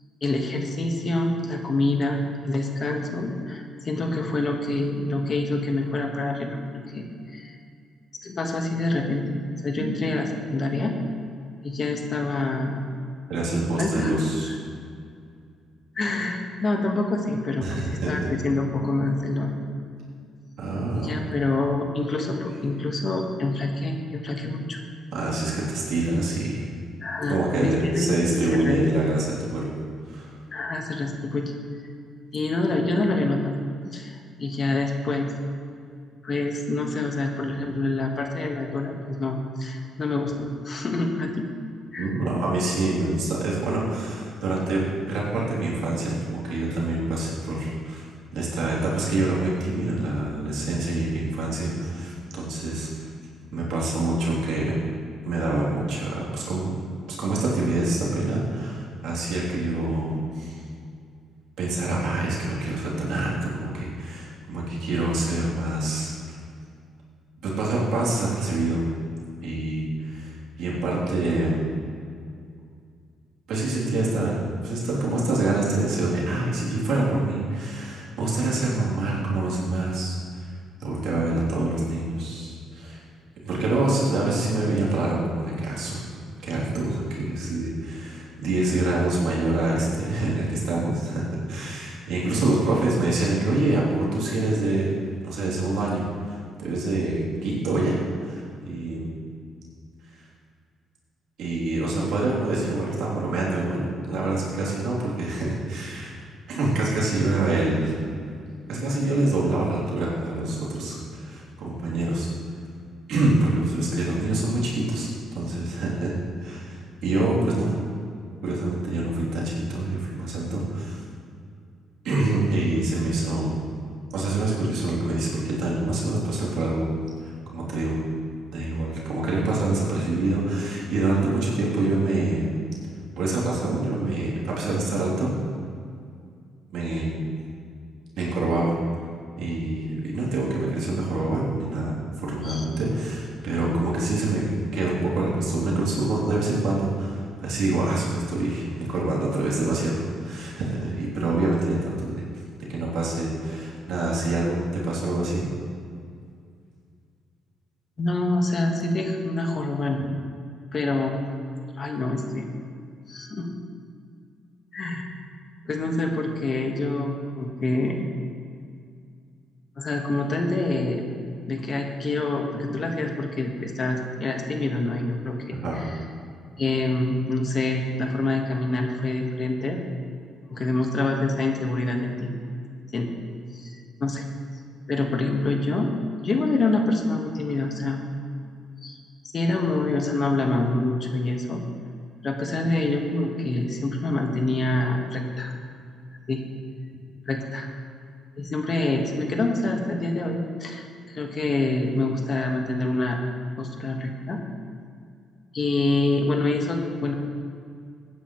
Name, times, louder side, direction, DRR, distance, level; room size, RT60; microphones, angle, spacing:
voice 1, 0.2-7.6 8.2-10.9 11.6-12.8 13.8-14.1 15.9-19.6 20.9-24.9 27.0-28.1 28.5-28.8 30.5-31.5 32.3-33.6 33.9-35.3 36.2-41.5 41.9-42.1 142.4-142.6 158.0-160.1 160.7-161.3 161.8-162.5 163.1-163.6 164.7-165.1 165.7-168.1 169.8-171.1 171.5-175.9 176.6-179.8 180.4-182.3 182.9-183.1 183.5-184.2 184.9-185.9 186.2-188.0 188.8-189.0 189.2-191.6 192.2-195.5 196.3-196.4 197.2-197.7 198.4-203.2 203.6-204.4 205.5-207.1, left 2 dB, 45° left, 2 dB, 1.5 m, -26 dB
voice 2, 13.3-14.5 17.6-18.1 20.6-21.1 25.1-26.6 27.3-29.7 30.1-30.4 42.0-48.1 48.3-53.1 53.5-54.7 55.2-56.7 57.2-60.6 61.6-66.4 67.4-68.8 69.4-71.6 73.5-80.4 80.8-83.0 83.4-86.0 86.4-94.9 95.2-98.0 98.2-99.1 101.4-106.2 106.5-108.0 108.7-112.3 113.1-116.1 116.4-117.7 118.4-121.0 122.0-123.6 124.1-126.9 127.5-128.0 128.5-132.5 133.2-135.3 136.7-137.2 138.2-138.8 139.4-152.2 152.6-155.5 175.6-175.9, right 2 dB, 80° right, -6 dB, 3.2 m, -26 dB
16.0 x 9.6 x 3.2 m, 2.2 s
cardioid pair, 90°, 0 cm